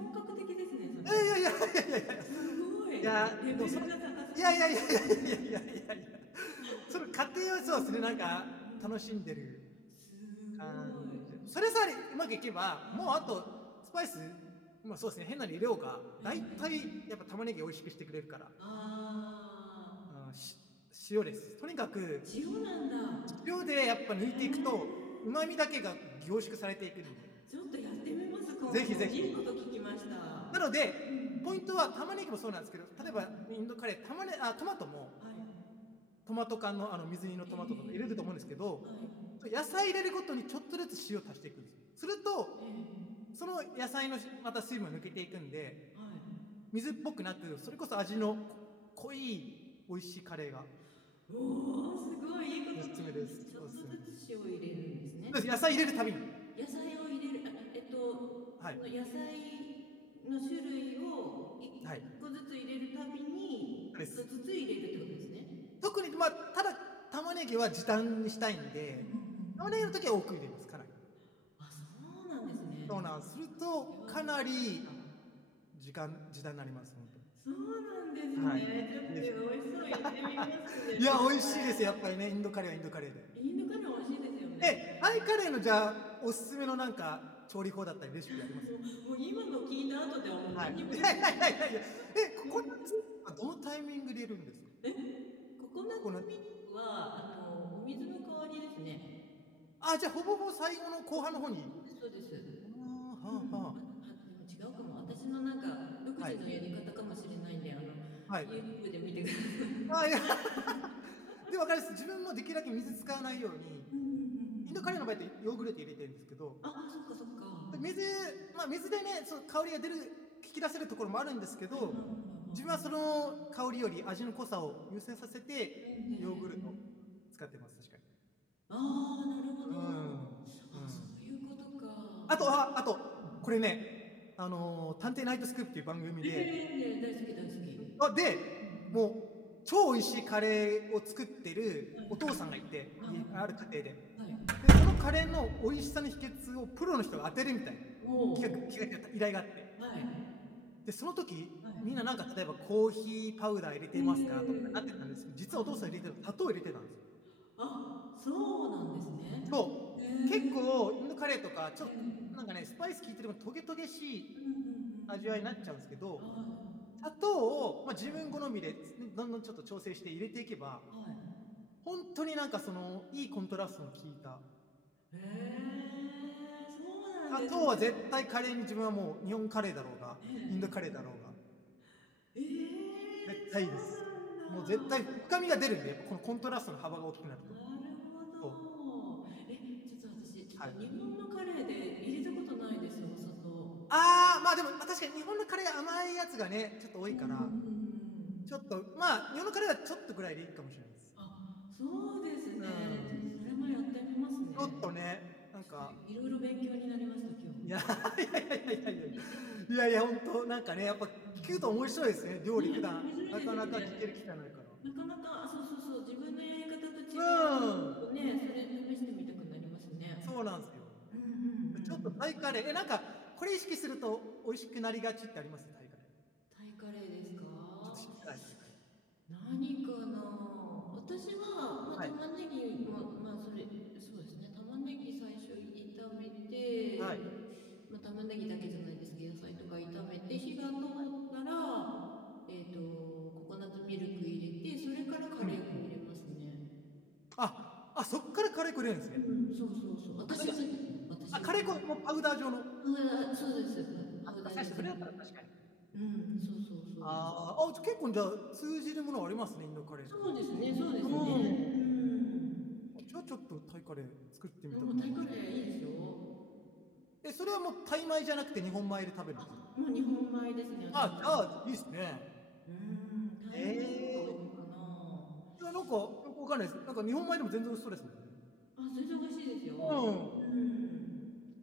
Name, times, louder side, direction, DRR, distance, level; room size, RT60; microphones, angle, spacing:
voice 1, 0.0-1.2 2.3-4.5 4.9-5.3 6.6-7.0 7.6-8.3 8.6-8.9 10.0-11.2 12.8-13.1 16.2-16.7 18.6-20.0 22.2-23.2 24.2-25.4 27.0-27.1 27.5-30.5 31.0-31.4 33.0-33.2 35.2-35.4 37.5-38.0 38.8-39.1 42.6-42.9 45.9-46.2 50.8-51.0 51.3-55.4 56.6-58.2 58.7-59.7 60.1-61.7 62.0-63.7 64.1-65.5 68.9-69.7 71.6-72.9 73.9-74.2 74.8-74.9 77.4-81.0 81.3-81.8 83.3-85.1 88.3-91.3 92.4-92.6 94.8-95.0 95.6-96.4 96.6-99.0 101.1-101.4 101.7-102.4 103.3-103.6 104.0-109.7 110.0-110.4 111.3-111.5 112.7-112.9 113.9-114.8 116.6-117.7 121.7-122.7 125.8-126.5 128.7-130.1 130.5-132.3 133.2-133.3 136.2-137.8 138.6-138.8 141.9-142.2 143.0-143.3 144.1-144.4 148.0-148.4 149.8-150.1 151.6-151.8 153.9-154.8 155.5-155.7 157.3-157.8 158.2-159.5 159.9-161.0 161.8-162.2 164.3-165.5 166.2-166.6 168.0-168.2 170.9-171.2 175.1-177.9 178.2-178.3 180.2-180.5 181.8-182.1 182.3-185.2 187.3-193.7 197.1-198.4 201.2-201.3 201.7-204.8 205.6-207.6 208.6-209.4 211.2-211.5 212.5-213.9 214.8-217.7 218.0-220.2 221.1-222.0 226.5-228.7 229.3-233.7 233.9-237.1 237.5-241.9 242.5-246.6 249.1-251.5 252.8-254.9 255.9-257.2 260.0-262.5 264.7-266.2 269.3-269.5 269.7-271.3 272.7-275.3 275.6-275.8 278.8-280.0 280.3-281.1, left 1 dB, 80° left, -2 dB, 4.7 m, -40 dB
voice 2, 1.0-2.6 3.0-3.9 4.4-6.1 6.3-8.4 8.8-9.6 10.6-13.5 13.9-14.6 14.8-18.5 20.1-20.5 20.9-22.2 23.5-24.9 25.2-27.3 28.7-29.3 30.5-31.0 31.5-35.1 36.3-38.8 39.4-41.4 42.0-42.5 43.4-45.7 46.7-48.6 49.0-49.5 49.9-50.6 52.8-53.3 53.6-54.1 55.3-56.2 58.6-58.8 61.8-62.0 63.9-64.1 65.8-66.8 67.1-69.0 69.6-70.8 72.9-74.8 75.7-77.1 78.4-78.6 79.1-79.2 79.9-83.2 84.6-86.0 86.2-87.2 87.5-88.6 90.5-92.6 92.9-94.5 96.0-96.2 99.8-101.7 102.7-103.7 106.2-106.3 108.3-108.5 109.9-110.7 111.0-113.9 114.7-116.6 117.7-120.1 120.4-121.9 122.5-125.7 126.2-126.7 127.4-127.7 129.6-130.3 130.7-131.1 132.3-133.0 133.4-133.8 134.4-136.5 138.0-138.4 138.9-139.1 139.7-141.9 142.2-144.0 144.6-147.8 148.7-149.5 150.9-151.5 151.8-154.4 155.0-156.9 159.5-159.7 160.3-161.9 162.3-164.2 165.1-166.2 167.0-170.8 171.9-174.4 177.3-180.2 180.5-181.3 183.3-183.8 184.5-187.4 188.4-188.5 190.6-190.7 193.9-197.5 198.5-200.9 202.6-203.2 204.6-205.2 205.5-205.9 207.6-211.1 211.4-213.0 213.3-214.8 217.1-217.9 220.3-220.9 221.9-223.1 223.4-225.9 227.8-228.4 232.0-232.1 237.0-237.2 245.4-245.5 247.4-247.6 247.9-249.2 250.4-250.5 251.3-252.7 254.6-255.5 257.0-260.1 261.0-261.7 263.1-264.1 264.4-264.7 267.2-269.4 270.9-272.2 273.5-274.3 275.6-278.4 279.8-280.3, left 1 dB, 15° left, 7 dB, 1.1 m, -37 dB
Wooden-Door-opening+closing mono, 142.2-142.4 144.4-145.4, right 2 dB, 55° right, 0.9 m, -25 dB
28.5 x 21.5 x 9.1 m, 2.5 s
head